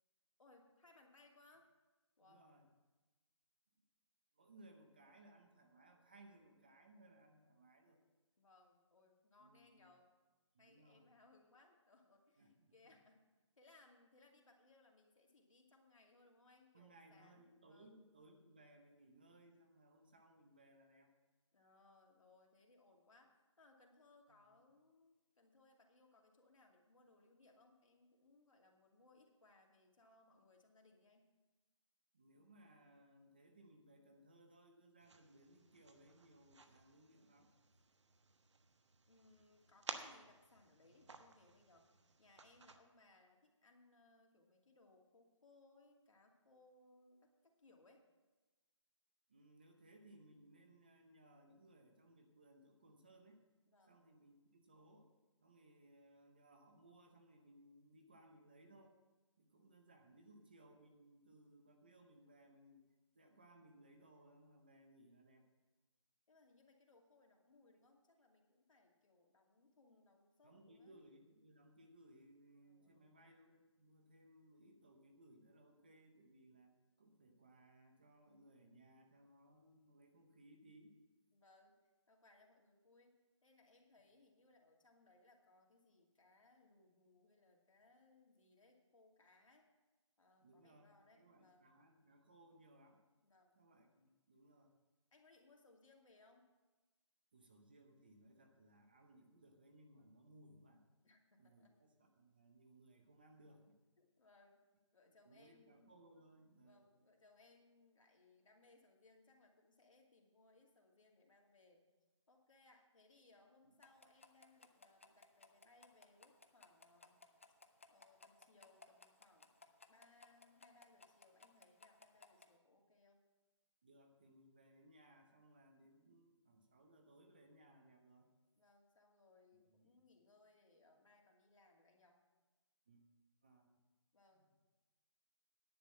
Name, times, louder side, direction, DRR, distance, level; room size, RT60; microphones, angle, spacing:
voice 1, 0.4-1.7 2.2-2.5 8.4-10.1 10.6-13.2 13.6-18.0 21.5-31.3 39.1-41.9 42.2-48.0 53.7-54.0 66.3-71.0 72.6-73.1 81.3-81.8 82.1-89.7 90.2-91.7 93.2-93.6 95.1-96.5 101.0-101.7 104.0-104.6 104.9-105.9 106.6-111.9 112.3-117.2 117.9-119.5 119.9-123.2 128.6-132.2 134.1-134.5, left 2 dB, 90° left, 1 dB, 2.4 m, -69 dB
voice 2, 2.2-2.7 4.3-8.0 9.4-9.9 10.5-11.1 12.4-12.7 16.7-21.1 24.5-24.6 32.1-37.5 49.3-53.4 53.9-55.1 55.4-59.0 59.4-62.8 63.1-65.5 70.4-81.0 90.4-93.0 93.5-94.7 97.3-100.8 101.4-103.8 105.2-106.9 113.6-113.8 123.8-128.3 129.7-130.0 132.9-133.1 133.4-133.8 134.3-134.6, right 1 dB, 20° right, 4 dB, 0.6 m, -65 dB
fan light, 35.0-42.8, right 3 dB, 65° right, 1.1 m, -55 dB
sound 1, 113.8-122.5, left 3 dB, 25° left, 0.4 m, -65 dB
10.5 x 6.0 x 8.7 m, 1.2 s
hypercardioid pair, 175°, 16 cm